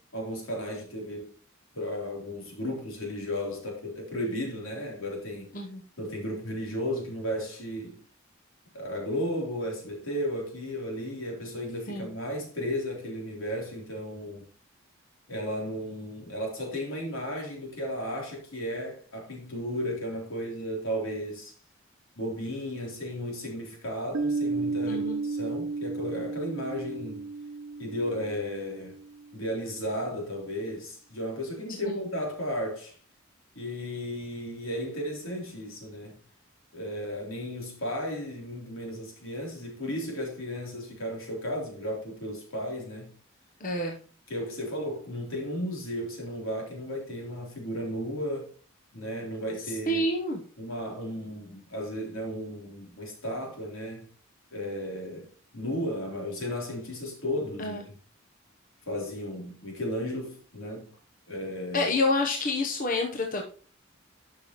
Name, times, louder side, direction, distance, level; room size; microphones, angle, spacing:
voice 1, 0.1-1.3 1.7-5.5 6.0-8.0 8.7-14.5 15.3-21.5 22.1-27.2 27.8-29.0 29.3-33.0 33.5-36.2 36.7-43.1 44.3-48.5 48.9-50.0 50.6-54.1 54.5-55.3 55.5-57.9 58.9-60.9 61.3-61.9, equal, 75° left, 3.5 m, -34 dB
Piano, 24.1-29.5, right 3 dB, 70° right, 0.8 m, -33 dB
voice 2, 24.8-25.2 31.8-32.0 43.6-44.0 49.9-50.4 57.6-57.8 61.7-63.4, left 2 dB, 40° left, 0.9 m, -28 dB
12.0 x 5.8 x 3.1 m
head